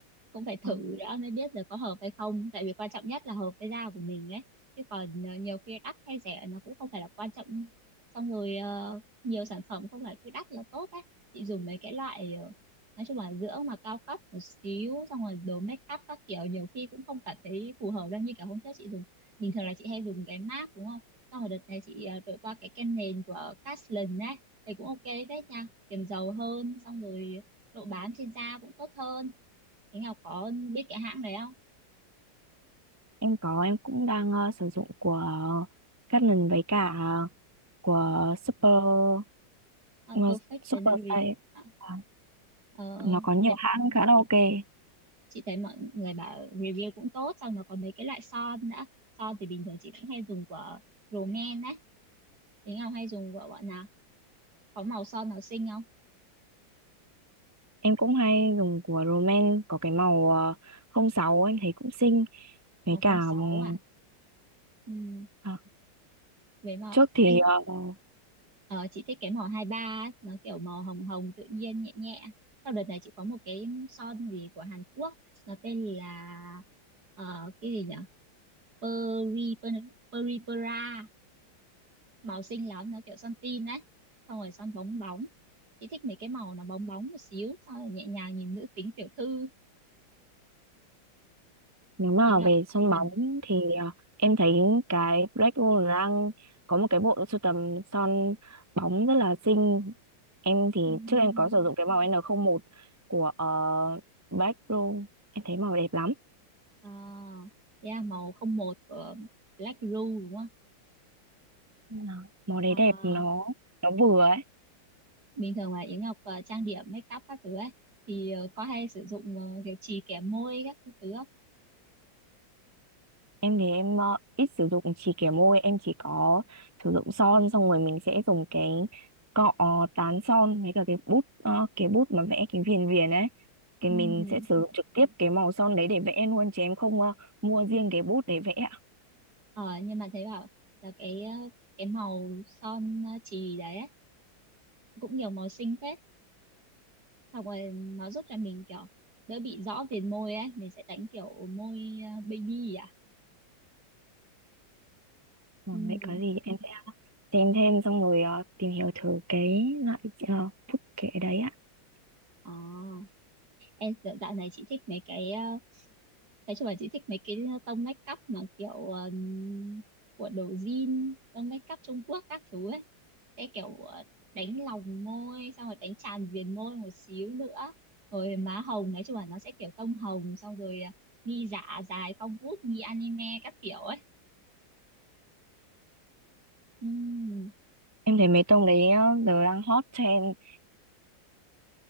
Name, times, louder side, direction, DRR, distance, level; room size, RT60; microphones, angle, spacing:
voice 1, 0.3-4.4 4.8-7.7 8.1-11.0 11.3-12.5 13.0-19.1 19.4-21.0 21.3-24.4 24.7-27.4 27.7-29.3 29.9-31.5 40.1-41.2 41.6-41.7 42.8-43.6 45.3-48.9 49.2-50.8 51.1-51.8 52.7-53.9 54.8-55.9 62.9-63.8 64.9-65.3 66.6-67.0 67.3-67.4 68.7-72.3 72.6-75.1 75.5-76.6 77.2-78.1 78.8-81.1 82.2-83.8 84.3-85.3 85.8-89.5 92.3-92.5 92.9-93.2 100.8-101.5 106.8-107.5 107.8-109.3 109.6-110.5 112.7-113.2 115.4-117.7 118.1-120.7 121.0-121.3 133.9-134.5 139.6-140.5 140.8-141.5 141.8-143.9 145.0-146.0 147.3-148.9 149.3-152.9 155.7-156.2 162.4-163.1 163.6-165.8 166.5-169.8 170.2-172.8 173.4-174.0 174.3-177.7 178.1-180.9 181.2-184.0 186.8-187.5, right 2 dB, 50° right, 5.9 m, -37 dB
voice 2, 33.2-35.7 36.1-37.3 37.8-39.2 40.1-40.4 40.7-41.3 41.8-42.0 43.0-44.6 57.8-62.5 62.9-63.8 65.4-65.6 66.9-67.9 92.0-93.9 94.2-96.3 96.7-99.9 100.4-102.6 103.1-104.0 104.3-105.1 105.4-106.1 111.9-113.5 113.8-114.4 123.4-129.0 129.3-133.3 133.8-137.1 137.4-138.7 155.7-156.8 157.3-161.5 188.1-190.3, right 2 dB, 10° right, 1.1 m, -25 dB
open air
omnidirectional pair, 2.1 m